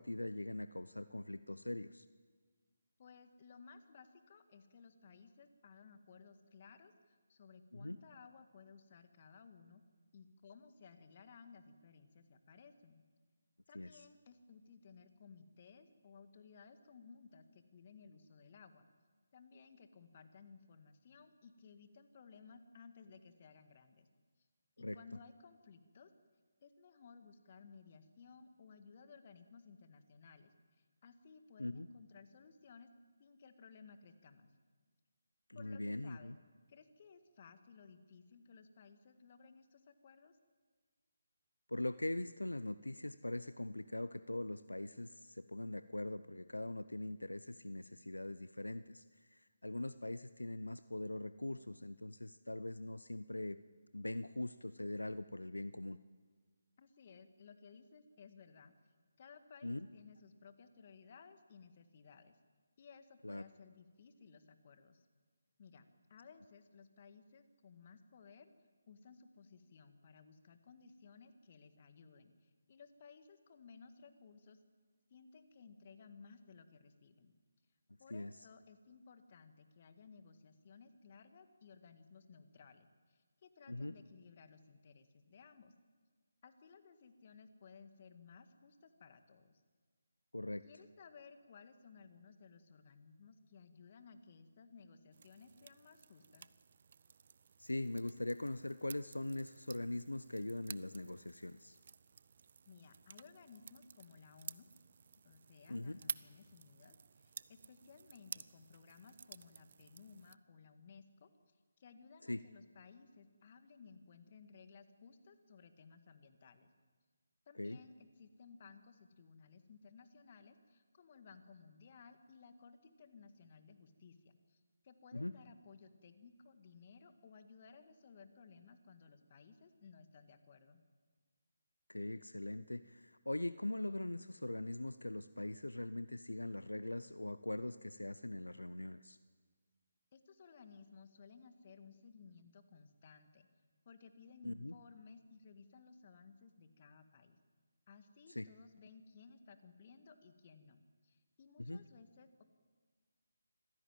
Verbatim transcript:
partidas llegan a causar conflictos serios? Pues lo más básico es que los países hagan acuerdos claros sobre Ujú. cuánta agua puede usar cada uno y cómo se arreglarán las diferencias si aparecen. Así También es. es útil tener comités o autoridades conjuntas que cuiden el uso del agua. También que compartan información y que eviten problemas antes de que se hagan grandes. Y Correcto. cuando hay conflictos, es mejor buscar mediación o ayuda de organismos internacionales. Así pueden Ujú. encontrar soluciones sin que el problema crezca más. Por Muy lo que bien. sabes, ¿crees que es fácil o difícil que los países logren estos acuerdos? Por lo que he visto en las noticias, parece complicado que todos los países se pongan de acuerdo porque cada uno tiene intereses y necesidades diferentes. Algunos países tienen más poder o recursos, entonces tal vez no siempre ven justo ceder algo por el bien común. Así es, lo que dices es verdad. Cada país ¿Mm? tiene sus propias prioridades y necesidades, y eso puede Claro. hacer difícil los acuerdos. Mira, a veces los países con más poder usan su posición para buscar condiciones que les ayuden, y los países con menos recursos sienten que entregan más de lo que reciben. Por Así eso es. es importante que haya negociaciones largas y organismos neutrales que traten de Ujú. equilibrar los intereses de ambos. Así las decisiones pueden ser más justas para todos. Correcto. ¿Quieres saber cuáles son algunos de los organismos que ayudan a que estas negociaciones sean más justas? Sí, me gustaría conocer cuáles son esos organismos que ayudan en las negociaciones. Mira, hay organismos como la O N U, o sea, las Ujú. Naciones Unidas, especialmente con programas como la PENUMA o la UNESCO, que ayudan a que los Sí. países hablen y encuentren reglas justas sobre temas ambientales. Ok. También existen bancos y tribunales internacionales como el Banco Mundial y la Corte Internacional de Justicia, que pueden dar Ujú. apoyo técnico, dinero o ayudar a resolver problemas cuando los países no están de acuerdo. Ok, excelente. Oye, ¿y cómo logran esos organismos que los países realmente sigan las reglas o acuerdos que se hacen en las reuniones? Estos organismos suelen hacer un seguimiento constante porque piden Ujú. informes y revisan los avances de cada país. Así todos Sí. ven quién está cumpliendo y quién no. Y muchas Ujú. veces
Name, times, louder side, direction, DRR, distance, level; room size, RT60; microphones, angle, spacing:
voice 1, 0.0-2.1 7.7-8.0 13.7-14.0 24.8-25.0 31.6-31.9 35.6-36.3 41.7-53.6 53.9-56.0 59.6-59.9 63.2-63.4 78.1-78.3 83.7-84.0 90.3-90.6 97.6-101.8 105.7-106.0 112.2-112.4 117.6-117.8 125.1-125.3 131.9-139.2 144.4-144.7 148.3-148.5 151.6-151.8, left 1 dB, 90° left, 15 dB, 0.6 m, -42 dB
voice 2, 3.0-9.8 10.1-13.0 13.7-18.9 19.3-24.1 24.4-24.5 24.8-26.1 26.6-32.9 33.2-34.5 35.5-36.4 36.7-40.4 56.8-58.7 59.2-62.4 62.8-65.1 65.6-68.5 68.9-74.6 75.1-77.4 78.0-85.7 86.4-89.6 90.6-96.5 102.7-104.7 105.2-116.7 117.5-130.8 140.1-143.5 143.9-147.4 147.9-152.4, left 5 dB, 40° left, 9 dB, 1.9 m, -59 dB
sound 1, 95.1-110.4, right 6 dB, 50° right, 0.6 m, -53 dB
25.5 x 16.5 x 9.0 m, 1.5 s
figure-of-eight pair, 150°, 0 cm